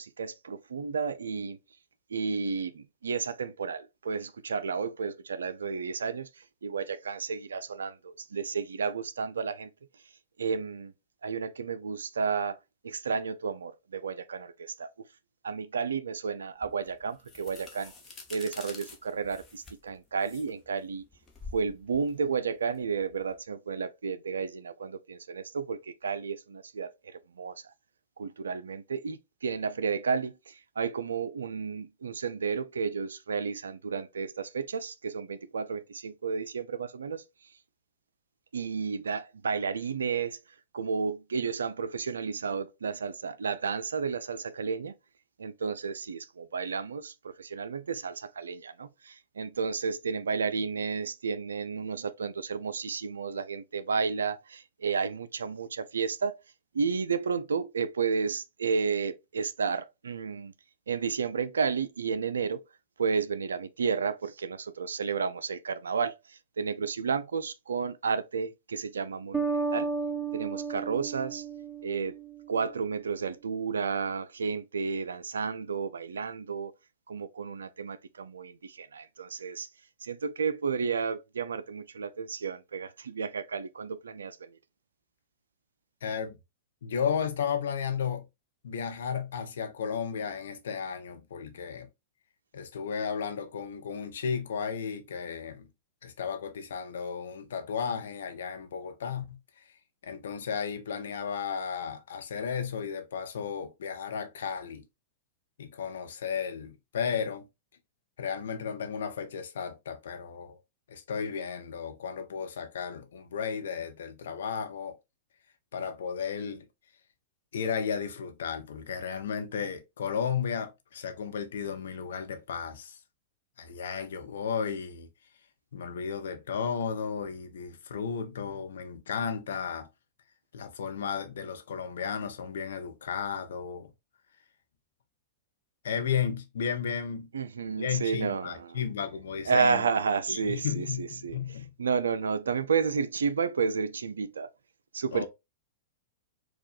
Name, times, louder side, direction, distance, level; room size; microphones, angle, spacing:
voice 1, 0.0-1.6 2.1-9.7 10.4-10.9 11.2-12.6 12.8-14.9 15.4-17.9 18.3-21.0 21.5-27.6 28.2-37.2 38.5-40.4 40.7-45.0 45.4-56.4 56.7-60.5 60.9-62.7 63.0-69.9 70.3-71.5 71.8-72.2 72.5-76.7 77.1-79.7 80.0-84.6 137.3-138.8 139.5-141.4 141.8-144.5 144.9-145.3, right 5 dB, 70° right, 0.3 m, -32 dB
sound 1, 16.6-23.4, left 3 dB, 20° left, 1.0 m, -48 dB
Bass guitar, 69.3-72.9, right 4 dB, 5° right, 0.5 m, -33 dB
voice 2, 86.0-86.4 86.8-88.2 88.6-91.9 92.5-95.7 96.0-99.6 100.0-104.8 105.6-107.5 108.2-110.6 110.9-114.9 115.7-116.7 117.5-123.0 123.6-125.1 125.7-129.9 130.5-133.9 135.8-137.3 137.8-139.9 140.3-141.7 145.1-145.3, left 7 dB, 65° left, 0.6 m, -34 dB
4.4 x 2.3 x 2.4 m
figure-of-eight pair, 100°, 0 cm